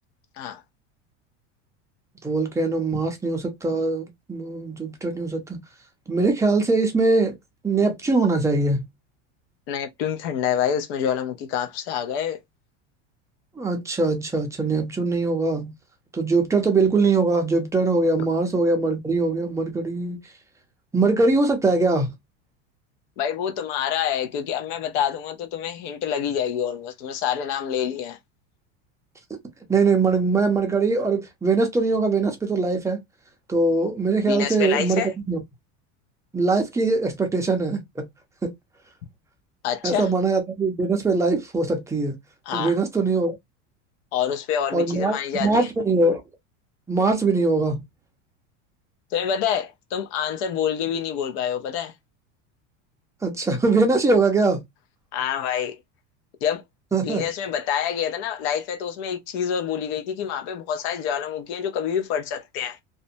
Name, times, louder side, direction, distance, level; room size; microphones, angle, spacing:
voice 1, 2.2-5.6 6.1-7.4 7.6-8.8 13.6-15.7 16.1-20.2 20.9-22.1 29.7-33.0 33.5-35.4 36.3-38.0 38.4-38.5 39.8-42.2 42.5-43.3 44.7-46.2 46.9-47.8 53.2-54.6 56.9-57.2, right 3 dB, 10° right, 0.5 m, -22 dB
voice 2, 9.7-12.4 23.2-28.2 34.3-35.1 39.6-40.1 42.5-42.8 44.1-45.7 49.1-51.9 55.1-55.8 56.4-56.6 57.0-62.8, left 8 dB, 65° left, 0.8 m, -27 dB
2.6 x 2.2 x 2.6 m
supercardioid pair, 140°, 36 cm